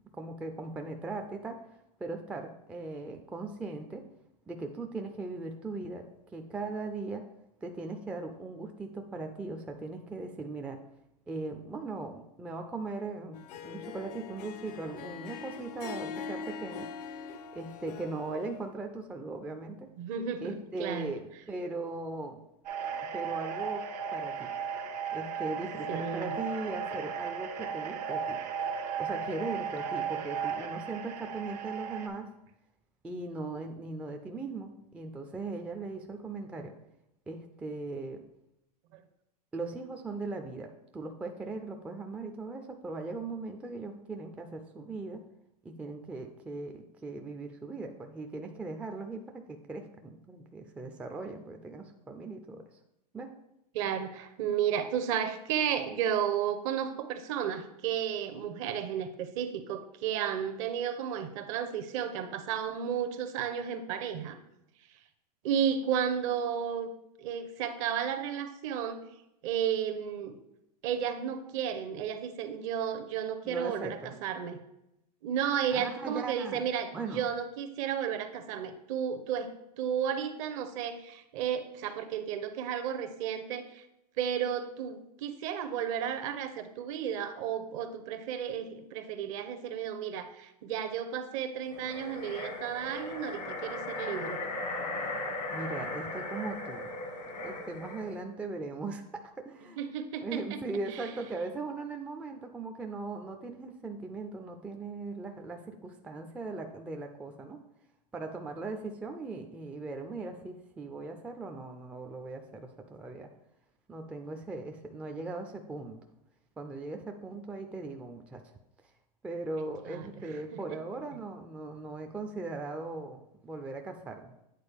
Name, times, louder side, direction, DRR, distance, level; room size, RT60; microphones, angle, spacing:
voice 1, 0.1-4.1 4.5-6.1 6.3-7.2 7.6-10.8 11.3-16.9 17.5-19.9 20.4-22.4 23.1-23.8 24.1-24.5 25.1-28.4 29.0-32.3 33.0-36.7 37.3-38.2 39.5-45.2 45.6-49.2 49.5-52.6 53.1-53.3 73.4-74.2 75.7-76.6 76.9-77.2 95.5-96.9 97.4-99.9 100.2-107.6 108.1-113.3 113.9-116.0 116.6-118.4 119.2-124.3, right 3 dB, 5° right, 4 dB, 0.3 m, -39 dB
Harp, 13.3-18.7, left 5 dB, 75° left, 0.6 m, -42 dB
voice 2, 20.0-21.1 25.9-26.4 38.9-39.0 53.7-64.4 65.4-66.9 67.2-69.0 69.4-70.4 70.8-74.6 75.2-83.8 84.2-94.4 99.8-100.6 101.0-101.1 119.9-120.0 120.5-120.8, right 8 dB, 50° right, 9 dB, 0.7 m, -33 dB
sound 1, 22.6-32.1, right 7 dB, 75° right, 1.0 m, -35 dB
sound 2, 91.7-98.2, left 2 dB, 90° left, 1.4 m, -37 dB
9.0 x 4.0 x 3.4 m, 0.85 s
hypercardioid pair, 130°, 21 cm